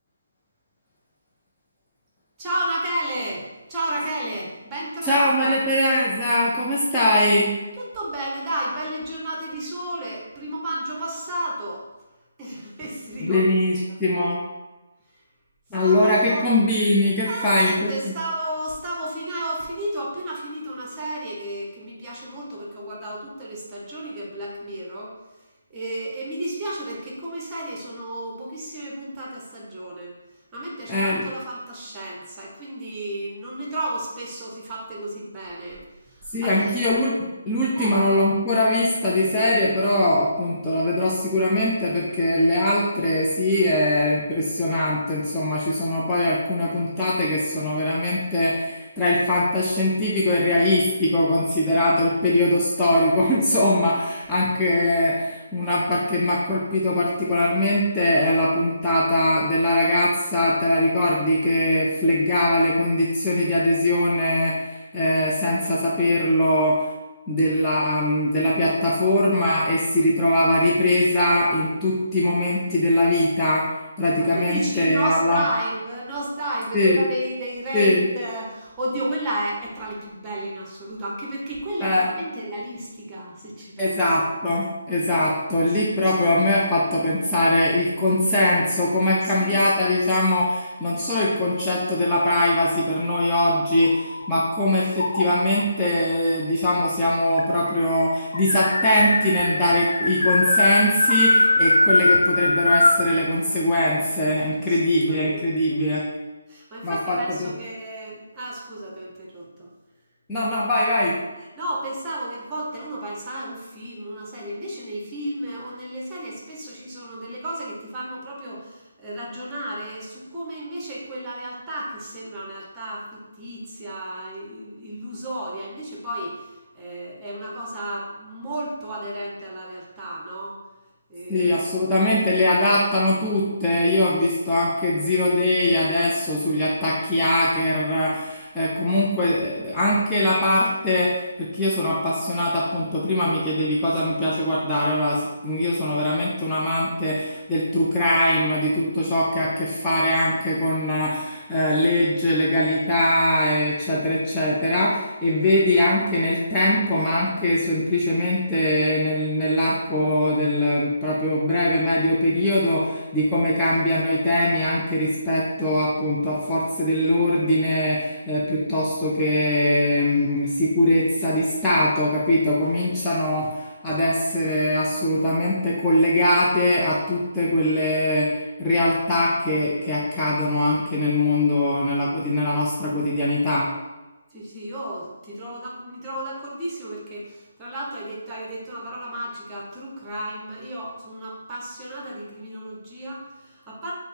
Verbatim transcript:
Ciao Rachele, ciao Rachele, ben Ciao trovata. Maria Teresa, come stai? Tutto bene, dai, belle giornate di sole, primo maggio passato e si ricomincia. Benissimo. Allora che Stavo, combini? Che ma fai? niente, stavo, stavo fina- ho finito, ho appena finito una serie che, che mi piace molto perché ho guardato tutte le stagioni, che è Black Mirror, e, e mi dispiace perché come serie sono pochissime puntate a stagione. A me piace tanto Eh, la fantascienza e quindi non ne trovo spesso fatte così bene. sì, A te? anch'io l'ul- l'ultima non l'ho Eh, ancora vista di serie, però appunto la vedrò sicuramente perché le altre sì, è impressionante, insomma, ci sono poi alcune puntate che sono veramente tra il fantascientifico e il realistico, considerato il periodo storico, insomma, anche una pa- che mi ha colpito particolarmente è la puntata della ragazza, te la ricordi, che fleggava le condizioni di adesione eh, senza saperlo della, della piattaforma e si ritrovava ripresa in tutti i momenti della vita, ma tu dici praticamente alla... Nosedive, Nosedive, quella Sì, dei, dei raid. sì, Oddio, quella è, è tra le più belle in assoluto, anche perché quella è eh, veramente realistica, se ci pensi. esatto, esatto. Lì Sì, proprio a me ha fatto pensare il consenso, come è sì, cambiata, diciamo, non solo il concetto della privacy per noi oggi, ma come effettivamente, eh, diciamo, siamo proprio disattenti nel dare i consensi e quelle che potrebbero essere le conseguenze. È incredibile, è incredibile. assolutamente. Ma Ma ha infatti fatto... penso pe- che... Ah, scusa, ti ho interrotto. No, no, vai, vai. No, pensavo che a volte uno pensa ah, è un film, una serie, invece nei film o nelle serie spesso ci sono delle cose che ti fanno proprio eh, ragionare su come invece quella realtà che sembra una realtà fittizia, i- illusoria, invece poi eh, è una cosa molto aderente alla realtà, no? Sì, Eh, assolutamente, le adattano tutte. Io ho visto anche Zero Day adesso sugli attacchi hacker, eh, comunque eh, anche la parte, perché io sono appassionata appunto, prima mi chiedevi cosa mi piace guardare, allora s- io sono veramente un amante del true crime, di tutto ciò che ha a che fare anche con eh, legge, legalità, eccetera, eccetera e vedi anche nel tempo, ma anche semplicemente nel- nell'arco del proprio breve medio periodo, di come cambiano i temi anche rispetto appunto a forze dell'ordine eh, piuttosto che mh, sicurezza di Stato, capito? Cominciano ad essere assolutamente collegate a tutte quelle realtà che, che accadono anche nel mondo, nella quoti- nella nostra quotidianità. Sì, sì, io ti trovo d'ac- mi trovo d'accordissimo perché tra l'altro hai detto, hai detto una parola magica, true crime. Io sono un'appassionata di criminologia, a parte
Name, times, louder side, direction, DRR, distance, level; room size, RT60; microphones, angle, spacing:
voice 1, 2.4-5.6 7.8-11.8 12.4-13.5 13.7-13.8 15.8-16.4 17.3-25.1 25.7-30.1 30.5-36.8 37.7-38.0 74.3-84.0 89.4-89.6 104.7-105.8 106.5-109.7 111.6-130.6 131.1-131.5 184.3-193.9, right 1 dB, 15° right, -4 dB, 0.9 m, -32 dB
voice 2, 5.0-7.5 13.2-14.4 15.7-18.1 30.9-31.2 36.3-37.2 37.5-66.9 67.3-73.7 74.0-75.4 76.7-77.0 77.7-78.0 81.8-82.1 83.8-106.1 106.8-107.5 110.3-111.1 131.3-183.7, left 1 dB, 10° left, -8 dB, 0.5 m, -21 dB
sound 1, 93.0-94.5 95.0-95.6 96.6-96.7 97.0-97.1 97.4-103.1, left 2 dB, 75° left, 0.3 m, -21 dB
5.1 x 2.1 x 3.7 m, 1.1 s
figure-of-eight pair, 145°, 0 cm